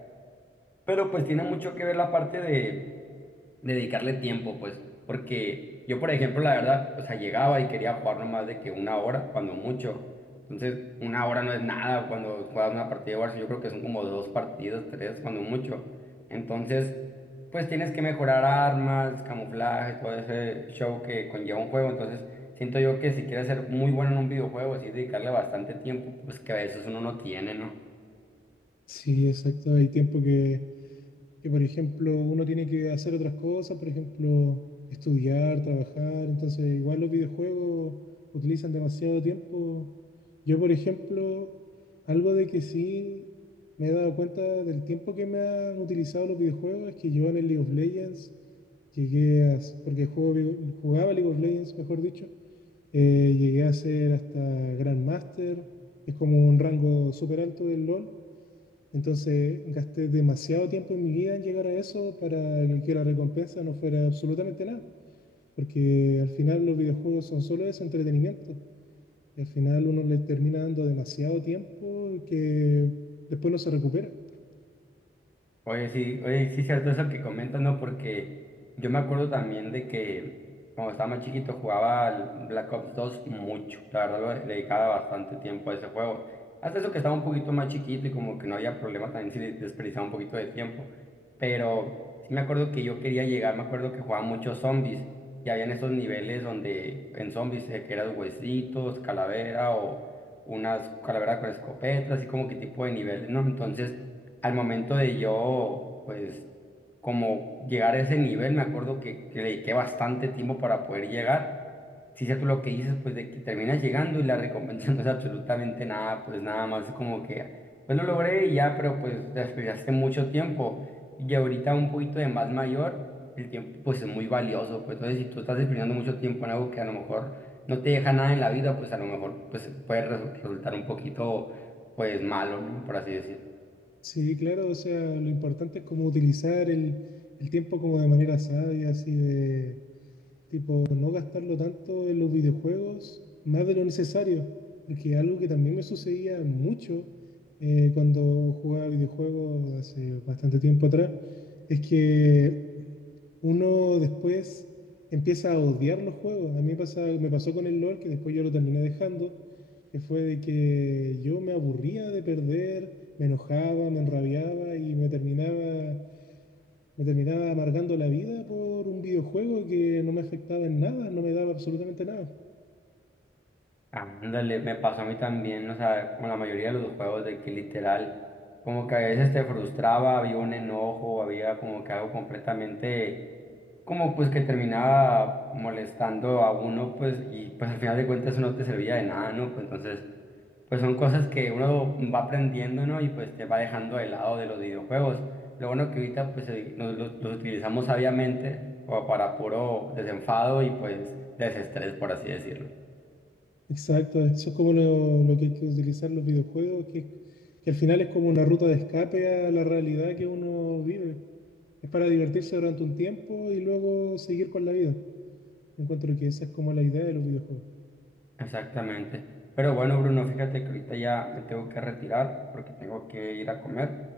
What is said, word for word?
Pero pues tiene mucho que ver la parte de, de dedicarle tiempo, pues, porque yo, por ejemplo, la verdad, o sea, llegaba y quería jugar no más de que una hora, cuando mucho. Entonces, una hora no es nada cuando juegas una partida de Warzone, yo creo que son como dos partidas, tres, cuando mucho. Entonces, pues tienes que mejorar armas, camuflaje, todo ese show que conlleva un juego. Entonces, siento yo que si quieres ser muy bueno en un videojuego, así dedicarle bastante tiempo, pues que a veces uno no tiene, ¿no? Sí, exacto. Hay tiempo que, que, por ejemplo, uno tiene que hacer otras cosas, por ejemplo, estudiar, trabajar. Entonces, igual los videojuegos utilizan demasiado tiempo. Yo, por ejemplo, algo de que sí me he dado cuenta del tiempo que me han utilizado los videojuegos es que yo en el League of Legends llegué a, porque juego, jugaba League of Legends, mejor dicho, eh, llegué a ser hasta Grandmaster, es como un rango súper alto del LoL. Entonces gasté demasiado tiempo en mi vida en llegar a eso para que la recompensa no fuera absolutamente nada, porque al final los videojuegos son solo eso, entretenimiento. Y al final uno le termina dando demasiado tiempo que después no se recupera. Oye, sí, oye, sí es cierto eso que comentas, ¿no? Porque yo me acuerdo también de que cuando estaba más chiquito jugaba al Black Ops dos mucho. La verdad le dedicaba bastante tiempo a ese juego. Hasta eso que estaba un poquito más chiquito y como que no había problema también si desperdiciaba un poquito de tiempo. Pero sí me acuerdo que yo quería llegar, me acuerdo que jugaba muchos zombies. Y habían esos niveles donde en zombies eh, que eran huesitos, calavera o unas calaveras con escopetas, así como que tipo de niveles, ¿no? Entonces, al momento de yo, pues, como llegar a ese nivel, me acuerdo que, que le dediqué bastante tiempo para poder llegar. Sí, cierto lo que dices, pues, de que terminas llegando y la recompensa no es absolutamente nada, pues nada más como que, pues lo logré y ya, pero pues desperdiciaste mucho tiempo. Y ahorita un poquito de más mayor el tiempo pues es muy valioso, pues entonces si tú estás desperdiciando mucho tiempo en algo que a lo mejor no te deja nada en la vida, pues a lo mejor pues puede resultar un poquito pues malo, ¿no? Por así decir. Sí, claro, o sea, lo importante es como utilizar el, el tiempo como de manera sabia, así de tipo no gastarlo tanto en los videojuegos, más de lo necesario, porque algo que también me sucedía mucho eh, cuando jugaba videojuegos hace bastante tiempo atrás, es que uno después empieza a odiar los juegos. A mí pasa, me pasó con el LoL, que después yo lo terminé dejando, que fue de que yo me aburría de perder, me enojaba, me enrabiaba y me terminaba, me terminaba amargando la vida por un videojuego que no me afectaba en nada, no me daba absolutamente nada. Ándale, me pasó a mí también, o sea, con la mayoría de los juegos de que literal, como que a veces te frustraba, había un enojo, había como que algo completamente, como pues que terminaba molestando a uno, pues, y pues al final de cuentas eso no te servía de nada, ¿no? Pues entonces, pues son cosas que uno va aprendiendo, ¿no? Y pues te va dejando de lado de los videojuegos. Lo bueno que ahorita pues eh, nos los, los utilizamos sabiamente, o para puro desenfado y pues desestrés, por así decirlo. Exacto, eso es como lo, lo que hay que utilizar los videojuegos, que, que al final es como una ruta de escape a la realidad que uno vive. Es para divertirse durante un tiempo y luego seguir con la vida. Encuentro que esa es como la idea de los videojuegos. Exactamente. Pero bueno, Bruno, fíjate que ahorita ya me tengo que retirar porque tengo que ir a comer.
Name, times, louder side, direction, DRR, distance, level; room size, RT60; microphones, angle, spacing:
voice 1, 0.9-2.8 3.6-4.8 5.1-5.6 5.9-10.0 10.5-15.9 16.3-17.0 17.5-22.3 22.6-27.8 75.7-78.3 78.8-80.3 80.8-86.2 86.6-90.9 91.4-92.0 92.3-95.0 95.4-100.0 100.5-104.0 104.4-106.4 107.0-111.5 112.2-117.5 117.9-120.8 121.2-123.0 123.4-127.4 127.7-131.5 132.0-133.4 173.9-178.1 178.6-183.2 183.9-190.0 190.7-195.3 195.6-202.7 218.4-219.2 219.6-224.0, left 1 dB, 10° left, 10 dB, 1.0 m, -28 dB
voice 2, 28.9-30.6 31.4-34.6 34.9-38.0 38.3-39.9 40.5-41.5 42.1-43.2 43.8-48.3 48.9-52.3 52.9-55.6 56.1-58.1 58.9-64.8 65.6-68.6 69.4-73.0 73.3-74.1 134.0-137.0 137.4-139.8 140.5-143.2 143.5-144.5 144.9-147.1 147.6-151.1 151.7-152.6 153.4-154.6 155.1-159.3 159.9-162.9 163.2-166.0 167.0-172.3 203.7-207.1 207.7-211.2 211.8-215.0 215.8-217.6, left 3 dB, 50° left, 15 dB, 0.5 m, -26 dB
23.0 x 16.5 x 9.0 m, 2.4 s
head